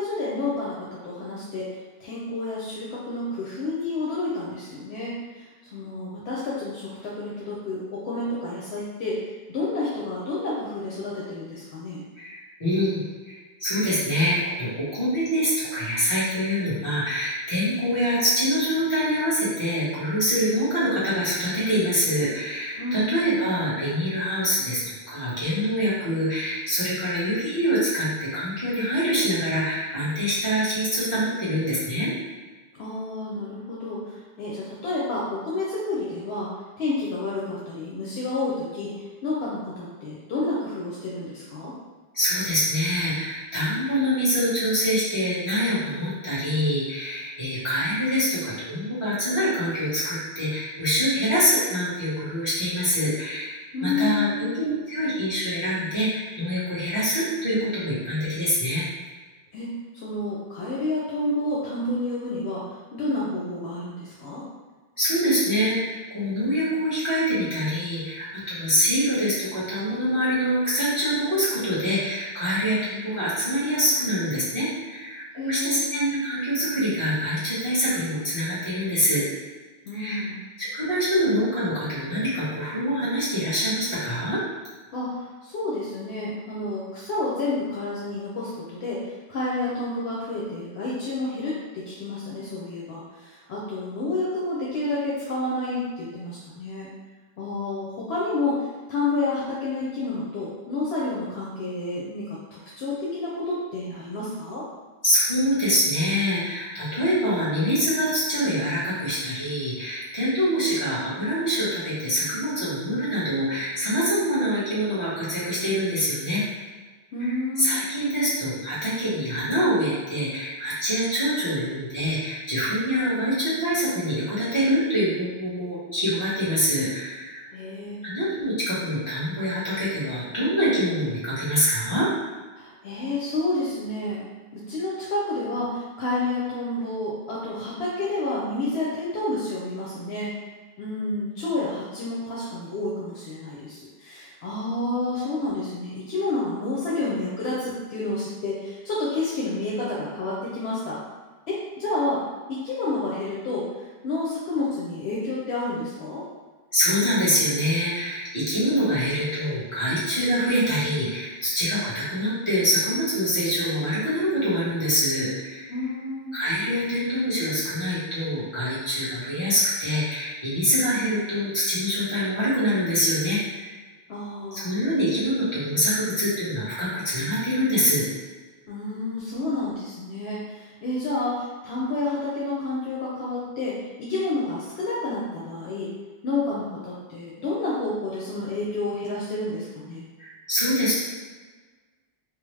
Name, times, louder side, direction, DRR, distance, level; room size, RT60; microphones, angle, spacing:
voice 1, 0.0-5.4 5.7-9.2 9.5-12.0 22.8-23.3 32.7-41.7 53.7-54.4 59.5-62.7 62.9-64.4 75.4-75.9 79.8-80.4 84.9-96.9 97.4-98.6 98.9-104.6 117.1-117.8 127.5-128.0 132.6-134.2 134.5-140.3 140.8-151.0 151.5-152.2 152.5-153.7 154.0-156.2 165.7-166.3 174.1-174.7 178.7-185.9 186.2-190.0, left 2 dB, 85° left, -6 dB, 0.9 m, -29 dB
voice 2, 12.2-13.0 13.3-32.1 42.1-53.5 53.8-58.8 65.0-79.2 79.9-80.3 80.6-84.4 105.0-116.4 117.2-127.5 128.0-132.1 156.7-165.7 166.3-173.7 174.5-178.0 190.2-191.0, equal, 30° left, -10 dB, 1.1 m, -25 dB
2.8 x 2.0 x 3.1 m, 1.3 s
omnidirectional pair, 1.0 m